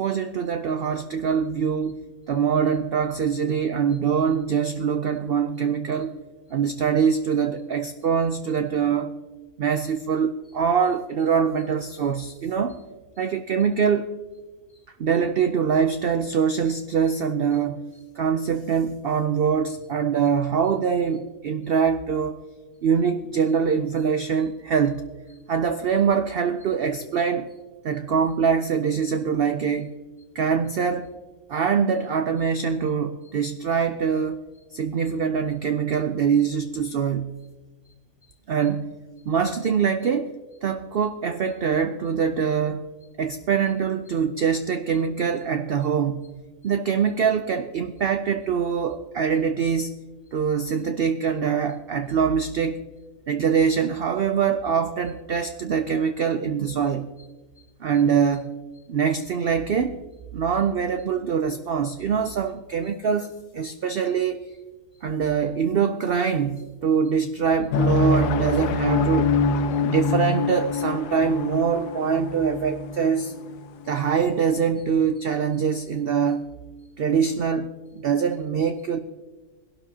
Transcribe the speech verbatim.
exposure to that uh, horizontal view, the modern toxicity, and don't just look at one chemical and studies to that expands to that uh, massive all environmental source. You know, like a chemical delity to lifestyle, social stress, and uh, concept and onwards, and uh, how they interact to unique general information health. And the framework help to explain that complex decision to like a cancer and that automation to destroy the significant and chemical that is used to soil and must think like a the coke affected to that uh, experimental to just a chemical at the home. The chemical can impact it to identities to synthetic and uh, atomistic regulation. However, often test the chemical in the soil and uh, next thing like a non-variable to response. You know some chemicals especially and uh, endocrine to describe low and doesn't have to different uh, sometime more point to affect us the high doesn't to challenges in the traditional doesn't make you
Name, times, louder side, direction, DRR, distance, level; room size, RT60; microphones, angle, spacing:
voice 1, 0.0-2.0 2.3-6.1 6.5-9.1 9.6-12.8 13.2-14.1 15.0-22.4 22.8-25.1 25.5-27.5 27.8-29.9 30.3-31.1 31.5-34.4 34.7-37.4 38.2-38.9 39.3-40.3 40.6-42.9 43.2-46.3 46.6-50.0 50.3-52.8 53.3-57.3 57.8-58.5 58.9-60.0 60.3-64.4 65.0-69.3 69.8-73.3 73.9-76.5 77.0-79.0, right 6 dB, 85° right, 9 dB, 0.5 m, -24 dB
sound 1, 67.7-74.0, left 4 dB, 85° left, 1.2 m, -25 dB
21.5 x 12.0 x 2.8 m, 1.3 s
omnidirectional pair, 1.7 m